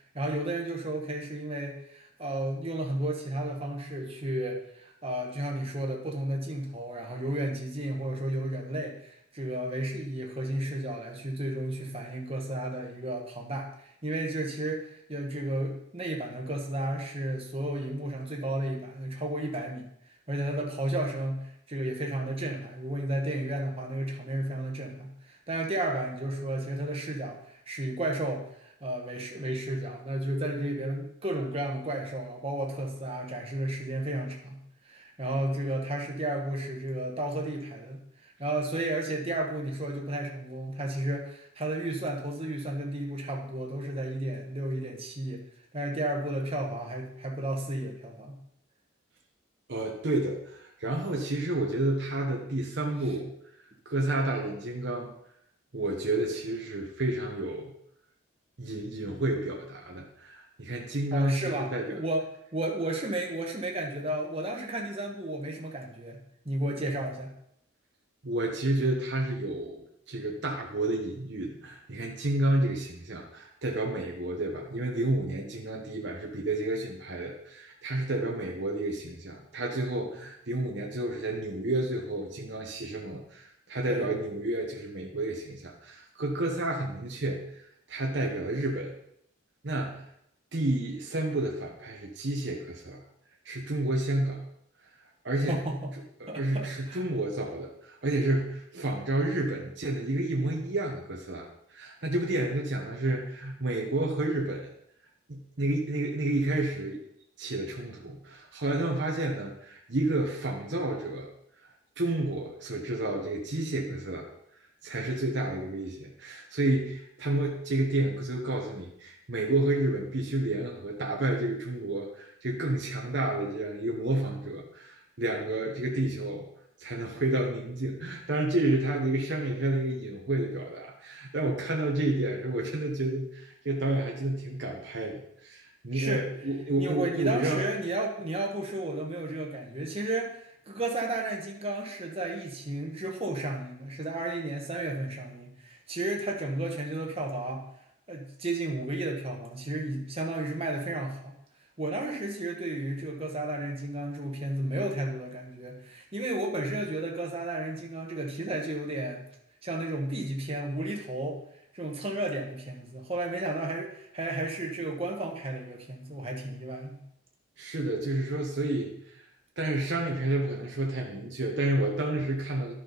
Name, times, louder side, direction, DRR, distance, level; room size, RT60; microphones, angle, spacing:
voice 1, 0.1-19.9 20.3-34.6 34.8-45.4 45.7-48.4 61.1-67.3 83.9-84.1 95.5-95.9 96.3-97.0 135.9-136.2 136.8-147.6 148.1-151.3 151.8-159.3 159.6-161.4 161.7-167.0, right 1 dB, 30° right, 1 dB, 1.4 m, -33 dB
voice 2, 49.7-53.3 53.8-55.1 55.7-57.7 58.6-62.0 68.2-87.5 87.9-88.9 89.6-90.0 90.5-93.0 93.4-94.5 95.2-95.6 96.2-104.7 105.3-107.0 107.4-111.3 112.0-114.3 114.8-126.5 126.8-137.6 167.6-169.2 169.6-172.7, right 1 dB, 60° right, -1 dB, 1.1 m, -30 dB
11.0 x 6.1 x 4.0 m, 0.74 s
head